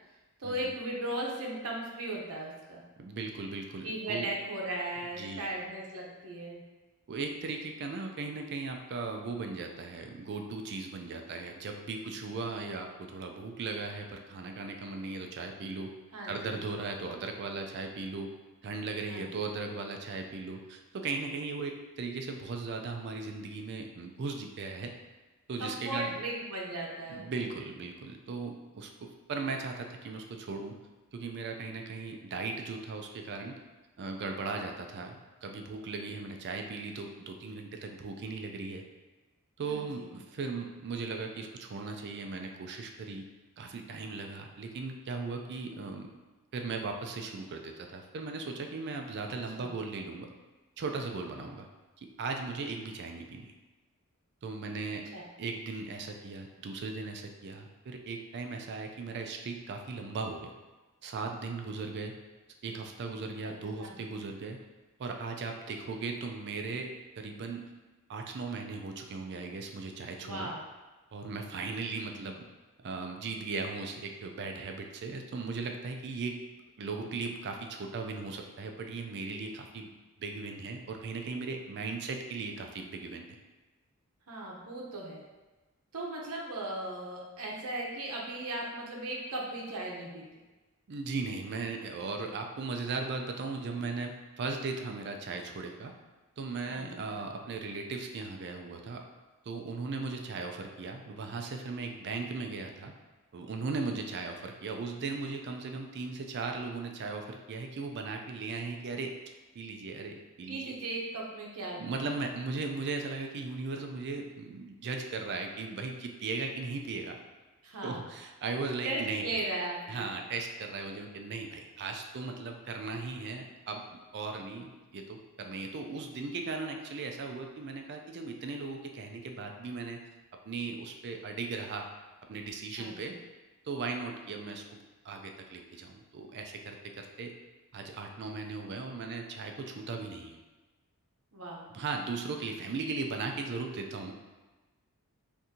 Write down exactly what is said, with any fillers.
तो एक withdrawal symptoms भी होता है उसका, बिल्कुल, बिल्कुल। कि वो हेडेक हो रहा है, जी। सैडनेस लगती है। वो एक तरीके का ना कहीं न कहीं आपका वो बन जाता है, गो टू चीज़ बन जाता है। जब भी कुछ हुआ या आपको थोड़ा भूख लगा है पर खाना खाने का मन नहीं है तो चाय पी लो, हाँ सर दर्द जी, हो रहा है तो अदरक वाला चाय पी लो, ठंड लग रही हाँ है तो जी। अदरक वाला चाय पी लो। तो कहीं न कहीं वो एक तरीके से बहुत ज़्यादा हमारी ज़िंदगी में उम, घुस गया है। तो जिसके कम्फर्ट कारण ड्रिंक बन जाता है वो। बिल्कुल, बिल्कुल। तो उसको पर मैं चाहता था कि मैं उसको छोड़ूँ क्योंकि मेरा कहीं न कहीं डाइट जो था उसके कारण अ, गड़बड़ा जाता था। कभी भूख लगी है मैंने चाय पी ली तो दो तीन घंटे तक भूख ही नहीं लग रही है। तो हाँ जी, फिर मुझे लगा कि इसको छोड़ना चाहिए, मैंने कोशिश करी, काफ़ी टाइम लगा लेकिन क्या हुआ कि अ, फिर मैं वापस से शुरू कर देता था। फिर मैंने सोचा कि मैं अब ज़्यादा लंबा अच्छा। गोल नहीं लूँगा, छोटा-सा गोल बनाऊँगा कि आज मुझे एक भी चाय नहीं पीनी। तो मैंने अच्छा, एक दिन ऐसा किया, दूसरे दिन ऐसा किया, फिर एक टाइम ऐसा आया कि मेरा स्ट्रीक काफ़ी लंबा हो गया। सात दिन गुज़र गए, एक हफ़्ता गुज़र गया, दो अच्छा, हफ़्ते गुज़र गए और आज आप देखोगे तो मेरे करीबन आठ नौ महीने हो चुके होंगे आई गेस मुझे चाय छोड़े वाह! और मैं फाइनली मतलब अ, जीत गया हूँ उस एक बैड हैबिट से। तो मुझे लगता है कि ये लोगों के लिए काफ़ी छोटा विन हो सकता है, बट ये मेरे लिए काफ़ी बिग विन है और कहीं न कहीं मेरे माइंडसेट के लिए काफ़ी बिग विन है। हाँ, वो तो है। तो मतलब अ, ऐसा है कि अभी आप मतलब एक कप भी चाय नहीं पीते? जी नहीं, मैं और आपको मज़ेदार बात बताऊँ जब मैंने फर्स्ट डे था मेरा चाय छोड़े का, तो मैं हाँ अ, जी, अपने रिलेटिव्स के यहाँ गया हुआ था, तो उन्होंने मुझे चाय ऑफ़र किया। वहाँ से फिर मैं एक बैंक में गया था, तो उन्होंने मुझे चाय ऑफ़र किया। उस दिन मुझे कम से कम तीन से चार लोगों ने चाय ऑफ़र किया है कि वो बना के ले आए हैं कि अरे! पी लीजिए, अरे! पी पी लीजिए। लीजिए एक कप में क्या है? मतलब मैं मुझे मुझे ऐसा लगा कि यूनिवर्स मुझे उम, जज कर रहा है कि भाई कि पिएगा कि नहीं पिएगा? तो हाँ, आई वाज़ लाइक कि टेस्ट नहीं। ले रहा है आपका। हाँ, टेस्ट कर रहा है मुझे कि नहीं भाई आज तो मतलब करना ही है, अब और नहीं, ये तो करना ही है। तो उस दिन के कारण एक्चुअली ऐसा हुआ कि मैंने कहा कि जब इतने लोगों के कहने के बाद भी मैंने अपनी उस पे अडिग रहा, अपने डिसीज़न हाँ पे, जी, तो व्हाई नॉट कि अब मैं इसको आगे तक लेके जाऊँ। तो ऐसे करते-करते आज आठ नौ महीने हो गए और मैंने चाय को छूता भी नहीं है। वाह! हाँ, दूसरों के लिए, फैमिली के लिए बना के ज़रूर देता हूँ।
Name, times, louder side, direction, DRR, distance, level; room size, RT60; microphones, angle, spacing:
voice 1, 0.4-2.8 3.8-6.6 16.1-16.6 19.1-19.2 25.6-27.3 39.7-40.1 49.6-49.7 54.9-55.2 63.4-63.5 63.8-63.9 70.2-70.6 84.3-85.2 85.9-90.2 96.7-96.9 110.5-112.1 117.6-118.1 118.8-120.1 132.8-133.2 141.3-141.7, right 1 dB, 70° right, -2 dB, 0.7 m, -37 dB
voice 2, 3.0-4.3 5.2-5.5 7.1-15.9 16.3-18.3 18.6-24.9 25.5-26.1 27.1-30.8 31.1-33.6 34.0-38.8 39.6-43.3 43.6-46.1 46.5-50.3 50.8-51.7 52.0-53.5 54.4-55.1 55.4-60.5 61.0-62.1 62.6-64.6 65.0-67.7 68.1-70.5 71.1-72.5 72.8-76.4 76.8-79.9 80.2-83.4 90.9-95.9 96.4-99.0 99.5-102.9 103.3-109.2 109.6-110.6 111.8-117.2 117.8-119.4 119.9-123.9 124.1-130.0 130.5-131.9 132.3-133.1 133.6-134.8 135.0-137.3 137.7-140.4 141.7-144.1, right 4 dB, 50° right, 3 dB, 0.4 m, -37 dB
3.6 x 2.6 x 2.8 m, 1.2 s
head